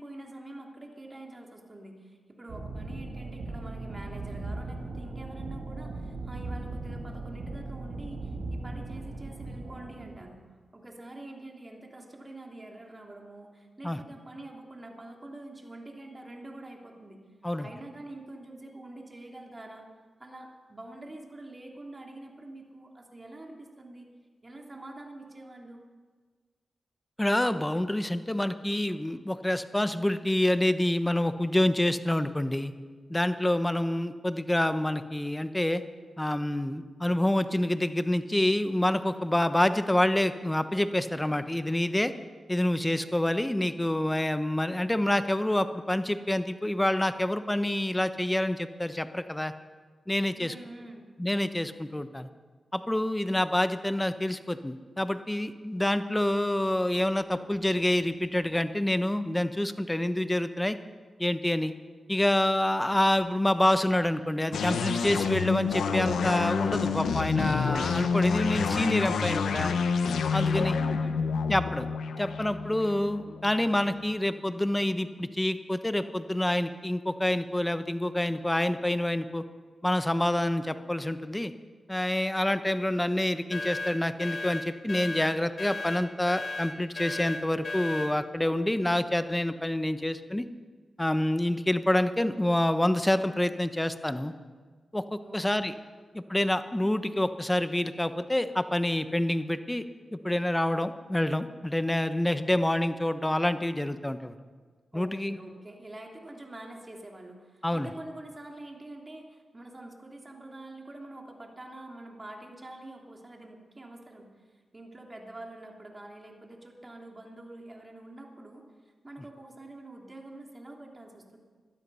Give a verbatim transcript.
పోయిన సమయం అక్కడే కేటాయించాల్సి వస్తుంది. ఇప్పుడు ఒక పని ఏంటంటే ఇక్కడ మనకి మేనేజర్ గారు లేకపోతే ఇంకెవరన్నా కూడా ఇవాళ కొద్దిగా పదకొండింటి దాకా ఉండి ఈ పని చేసి చేసి వెళ్ళిపోండి అంటారు. ఒకసారి ఏంటి అంటే ఎంత కష్టపడినా అది ఎర్రర్ రావడము, లేకపోతే పని అవ్వకుండా పదకొండు నుంచి ఒంటి గంట రెండు కూడా అయిపోతుంది. అయినా కానీ ఇంకొంచెం సేపు ఉండి చేయగలుగుతారా? అలా బౌండరీస్ కూడా లేకుండా అడిగినప్పుడు మీకు అసలు ఎలా అనిపిస్తుంది? ఎలా సమాధానం ఇచ్చేవాళ్ళు? ఇక్కడ బౌండరీస్ అంటే మనకి హ్మ్, ఒక రెస్పాన్సిబిలిటీ అనేది మనం ఒక ఉద్యోగం చేస్తున్నాం అనుకోండి. దాంట్లో మనం కొద్దిగా మనకి అంటే ఆహ్, హ్మ్, అనుభవం వచ్చిన దగ్గర నుంచి మనకొక బా బాధ్యత వాళ్ళే అప్పజెప్పేస్తారనమాట. ఇది నీదే, ఇది నువ్వు చేసుకోవాలి. నీకు ఆహ్, మరి అంటే నాకెవరు అప్పుడు పని చెప్పేంత ఇప్ ఇవాళ నాకెవరు పని ఇలా చెయ్యాలని చెప్తారు చెప్పరు కదా! నేనే చేసుకు హ్మ్. నేనే చేసుకుంటూ ఉంటాను. అప్పుడు ఇది నా బాధ్యత అని నాకు తెలిసిపోతుంది. కాబట్టి దాంట్లో ఏమన్నా తప్పులు జరిగాయి రిపీటెడ్‌గా అంటే నేను దాన్ని చూసుకుంటాను. ఎందుకు జరుగుతున్నాయి? ఏంటి అని. ఇక ఆహ్, ఇప్పుడు మా బాస్ ఉన్నాడనుకోండి. అది కంప్లీట్ చేసి వెళ్ళమని చెప్పే అంత ఉండదు పాపం ఆయన అనుకోడు. ఎందుకంటే నేను సీనియర్ ఎంప్లాయీని కదా! అందుకని చెప్పడు. చెప్పనప్పుడు కానీ మనకి రేపు పొద్దున్న ఇది ఇప్పుడు చేయకపోతే రేపు పొద్దున్న ఆయనకి ఇంకొక ఆయనకో లేకపోతే ఇంకొక ఆయనకో ఆయన పైన ఆయనకో మనం సమాధానం చెప్పాల్సి ఉంటుంది. ఆహ్, అలాంటి టైంలో నన్నే ఇరికించేస్తాడు నాకెందుకు అని చెప్పి నేను జాగ్రత్తగా పనంతా కంప్లీట్ చేసేంత వరకు అక్కడే ఉండి నాకు చేతనైన పని నేను చేసుకొని ఆహ్, హ్మ్, ఇంటికెళ్ళిపోవడానికే వ వంద శాతం ప్రయత్నం చేస్తాను. ఓకే. ఒక్కొక్కసారి ఎప్పుడైనా నూటికి ఒక్కసారి వీలు కాకపోతే ఆ పని పెండింగ్ పెట్టి ఎప్పుడైనా రావడం, వెళ్ళడం అంటే నె నెక్స్ట్ డే మార్నింగ్ చూడడం అలాంటివి జరుగుతా ఉంటాయి. నూటికి ఓకే. ఓకే. ఇలా అయితే కొంచెం మేనేజ్ చేసేవాళ్ళు. అయితే అవును. కొన్ని కొన్ని సార్లు ఏంటి అంటే, మన సంస్కృతి సంప్రదాయాలను కూడా మనం ఒక పట్టాన మనం పాటించాలి. ఒక్కోసారి అది ముఖ్య అవసరం. ఇంట్లో పెద్దవాళ్ళు ఉన్నప్పుడు కానీ, లేకపోతే చుట్టాలు, బంధువులు ఎవరైనా ఉన్నప్పుడు మనకు ఒక్కోసారి మన ఉద్యోగంలో సెలవు పెట్టాల్సొస్తుంది.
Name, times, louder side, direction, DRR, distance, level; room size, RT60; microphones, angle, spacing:
voice 1, 0.0-10.4 10.7-17.2 17.6-19.8 20.2-24.1 24.4-25.8 50.3-51.1 70.7-71.5 95.2-95.4 104.9-114.3 114.7-121.4, right 2 dB, 30° right, 1 dB, 3.2 m, -46 dB
sound 1, 2.5-10.2, right 2 dB, 75° right, 2.8 m, -38 dB
voice 2, 27.2-32.7 33.1-35.8 36.2-42.1 42.5-49.5 50.1-50.5 51.2-52.3 52.7-60.8 61.2-61.7 62.1-69.7 70.3-70.8 71.5-71.9 72.2-79.4 79.8-81.5 81.9-90.5 91.0-94.3 94.9-95.7 96.1-99.8 100.1-104.3 104.9-105.4 107.6-107.9, left 1 dB, 15° left, 11 dB, 1.0 m, -27 dB
sound 2, 64.5-74.0, left 5 dB, 90° left, 0.9 m, -28 dB
sound 3, 83.5-88.2, left 2 dB, 50° left, 1.2 m, -35 dB
18.0 x 12.5 x 5.6 m, 1.5 s
cardioid pair, 50°, 0 cm